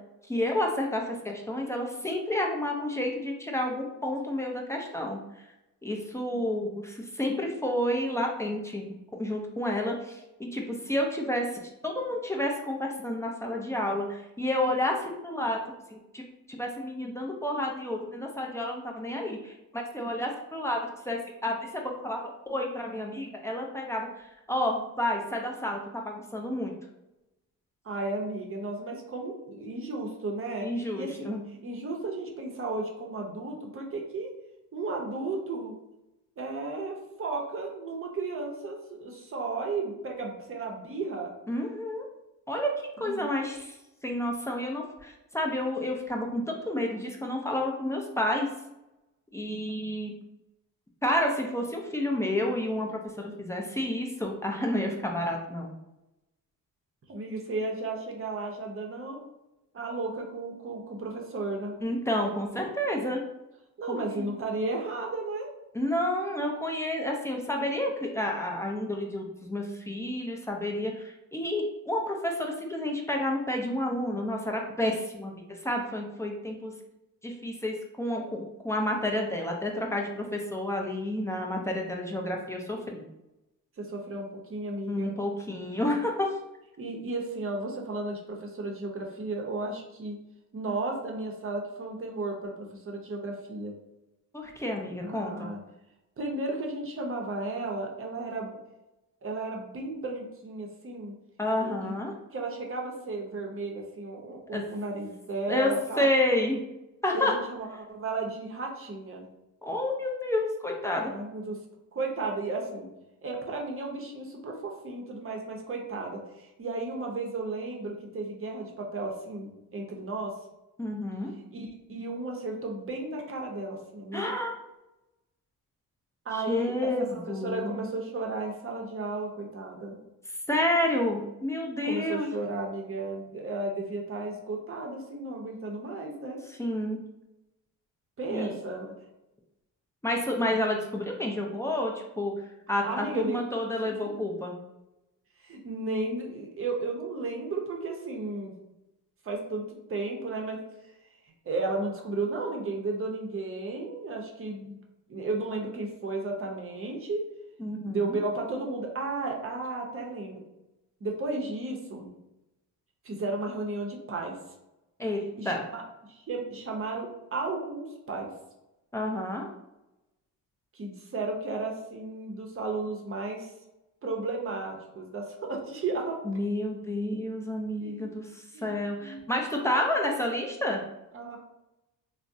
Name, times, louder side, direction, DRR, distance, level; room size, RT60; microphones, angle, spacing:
voice 1, 0.3-5.2 5.8-8.9 9.2-15.6 15.9-16.2 16.5-20.8 21.1-26.7 30.6-31.4 41.5-42.1 42.5-42.7 43.0-43.8 44.0-48.5 49.3-50.1 51.0-55.7 61.8-63.2 63.9-64.3 65.7-76.7 77.2-83.0 84.9-86.3 94.3-95.5 101.4-102.1 104.5-104.6 105.5-105.7 106.0-106.6 107.0-107.3 109.6-111.1 120.8-121.3 124.1-124.5 126.3-127.7 130.5-132.3 136.5-137.0 138.3-138.5 140.0-144.5 157.6-158.2 165.0-165.6 168.9-169.5 176.2-180.8, left 1 dB, 10° left, 0 dB, 0.4 m, -30 dB
voice 2, 27.8-30.7 30.9-34.3 34.7-35.7 36.4-41.3 43.0-43.3 57.1-59.2 59.7-61.8 63.8-65.5 83.8-85.1 86.8-90.2 90.5-93.7 95.0-95.6 96.2-98.6 99.2-101.1 101.6-102.0 102.3-106.1 107.1-109.2 111.0-111.6 111.9-112.9 113.2-120.3 121.5-124.4 126.3-130.0 131.8-136.4 138.2-138.9 142.8-143.4 143.9-144.0 145.4-148.5 149.2-150.6 151.5-154.8 155.1-157.2 157.9-160.4 161.0-162.1 163.0-164.4 165.4-165.8 166.1-168.3 170.7-173.5 174.0-176.2 177.8-178.1 178.5-179.2 181.1-181.4, right 3 dB, 35° right, 1 dB, 0.6 m, -34 dB
3.4 x 2.0 x 2.6 m, 0.92 s
cardioid pair, 115°, 36 cm